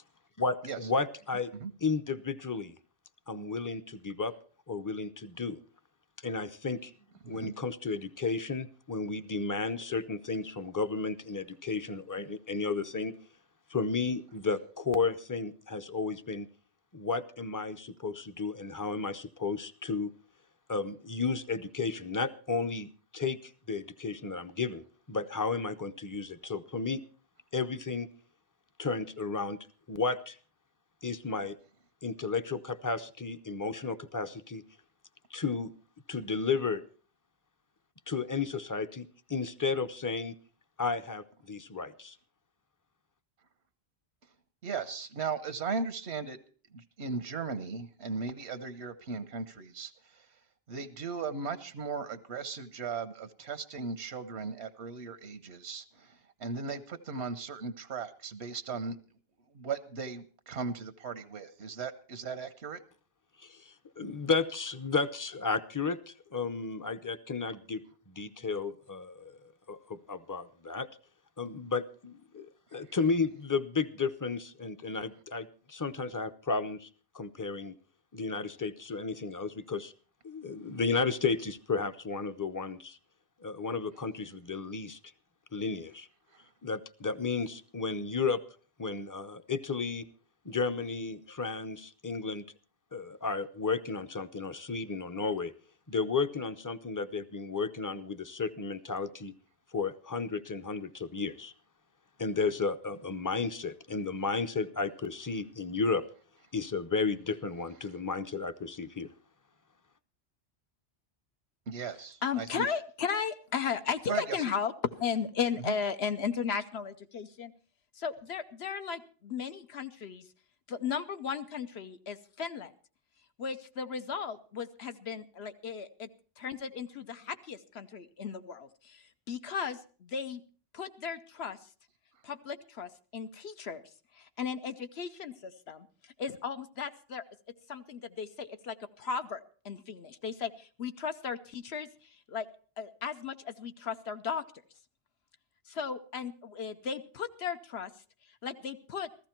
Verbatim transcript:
what Yes. what I Mm-hmm. individually am willing to give up or willing to do. And I think when it comes to education, when we demand certain things from government in education or any, any other thing, for me, the core thing has always been, what am I supposed to do and how am I supposed to um, use education? Not only take the education that I'm given, but how am I going to use it? So for me, everything turns around what is my intellectual capacity, emotional capacity to to deliver to any society, instead of saying I have these rights. Yes. Now, as I understand it, in Germany and maybe other European countries, they do a much more aggressive job of testing children at earlier ages, and then they put them on certain tracks based on what they come to the party with. Is that is that accurate? That's that's accurate. Um, I, I cannot give detail uh, about that, um, but to me, the big difference, and, and I, I sometimes I have problems comparing the United States to anything else, because the United States is perhaps one of the ones, uh, one of the countries with the least lineage. That that means when Europe, when uh, Italy, Germany, France, England uh, are working on something, or Sweden or Norway, they're working on something that they've been working on with a certain mentality for hundreds and hundreds of years. And there's a, a, a mindset, and the mindset I perceive in Europe is a very different one to the mindset I perceive here. Yes. Um, I can, I, can I, uh, I think I can help in, in, uh, in international education. So there, there are like many countries. The number one country is Finland, which the result was, has been like, it, it turns it into the happiest country in the world, because they put their trust, public trust, in teachers and an education system. Is almost, that's their, it's something that they say, it's like a proverb in Finnish. They say, we trust our teachers like uh, as much as we trust our doctors. So, and uh, they put their trust, like they put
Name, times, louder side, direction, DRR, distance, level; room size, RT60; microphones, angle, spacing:
voice 1, 0.4-1.5 1.8-2.7 3.3-4.3 4.7-5.6 6.2-6.9 7.3-13.2 13.7-16.5 16.9-20.1 20.7-27.0 27.5-28.1 28.8-29.6 29.9-30.4 31.0-31.6 32.0-34.6 35.3-35.7 36.1-36.8 38.1-40.3 40.8-42.2 63.4-70.9 71.4-76.9 77.1-77.7 78.1-79.9 80.2-83.0 83.4-85.0 85.5-86.1 86.6-88.4 88.8-90.0 90.4-92.4 92.9-95.5 95.9-99.3 99.7-101.5 102.2-106.0 106.5-109.1, left 4 dB, 25° left, 11 dB, 0.5 m, -33 dB
voice 2, 44.6-46.4 46.7-50.2 50.7-59.0 59.5-62.8 111.7-112.7 114.1-114.4 115.6-115.7, right 5 dB, 85° right, 12 dB, 1.2 m, -37 dB
voice 3, 112.2-114.7 115.0-117.5 117.9-120.3 120.7-122.7 123.4-126.1 126.4-130.4 130.7-131.6 132.2-133.8 134.1-137.2 137.7-142.5 142.8-144.4 145.7-147.9 148.4-149.1, left 6 dB, 75° left, 9 dB, 1.1 m, -36 dB
14.5 x 14.5 x 4.4 m, 0.41 s
omnidirectional pair, 1.1 m